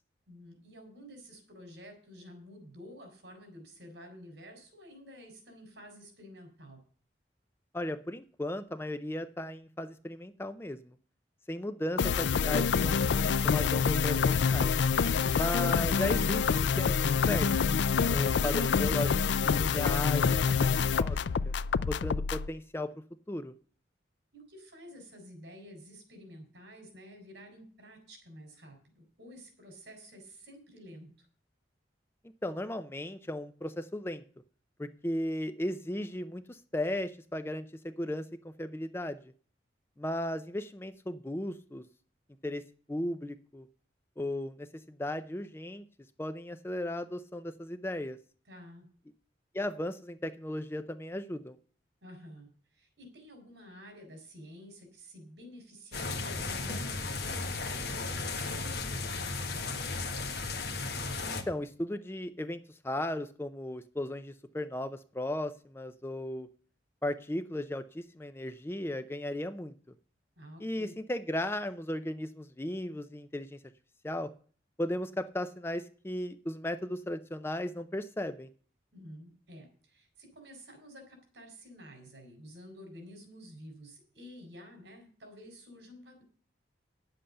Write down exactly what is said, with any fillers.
Hum, e algum desses projetos já mudou a forma de observar o universo ou ainda estão em fase experimental? Olha, por enquanto a maioria está em fase experimental mesmo, sem mudanças radicais como as ondas. Mas já existe sistemas certos, como padrões biológicos reais, cósmica, mostrando potencial para o futuro. E o que faz essas ideias experimentais, né, virarem prática mais rápido? Ou esse processo é sempre lento? Então, normalmente é um processo lento, porque exige muitos testes para garantir segurança e confiabilidade. Mas investimentos robustos, interesse público ou necessidade urgentes podem acelerar a adoção dessas ideias. Tá. E, e avanços em tecnologia também ajudam. Aham. E tem alguma área da ciência que se beneficia mais dessas experiências tecnológicas? Então, o estudo de eventos raros, como explosões de supernovas próximas ou partículas de altíssima energia, ganharia muito. Ah, ok. E se integrarmos organismos vivos e inteligência artificial, podemos captar sinais que os métodos tradicionais não percebem. Hum, é. Se começarmos a captar sinais aí, usando organismos vivos e I A, né, talvez surjam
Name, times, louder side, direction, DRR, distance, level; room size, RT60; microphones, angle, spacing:
voice 1, 0.3-6.8 24.3-31.3 48.5-48.9 52.0-59.9 70.4-70.9 78.9-86.2, equal, 70° right, 5 dB, 4.3 m, -50 dB
voice 2, 7.7-10.8 11.5-14.7 15.4-17.5 18.1-19.1 19.4-20.7 21.0-21.2 21.9-22.9 23.3-23.5 32.4-34.2 34.8-39.3 40.0-41.8 42.4-42.6 42.9-43.7 44.2-45.9 46.2-48.2 49.5-51.6 61.2-66.5 67.0-69.7 70.6-73.6 74.0-74.3 74.8-78.5, left 1 dB, 10° left, 11 dB, 0.4 m, -36 dB
sound 1, 12.0-22.5, left 6 dB, 75° left, 0.4 m, -27 dB
sound 2, 55.9-61.4, left 3 dB, 55° left, 1.5 m, -35 dB
10.0 x 7.7 x 6.7 m, 0.43 s
head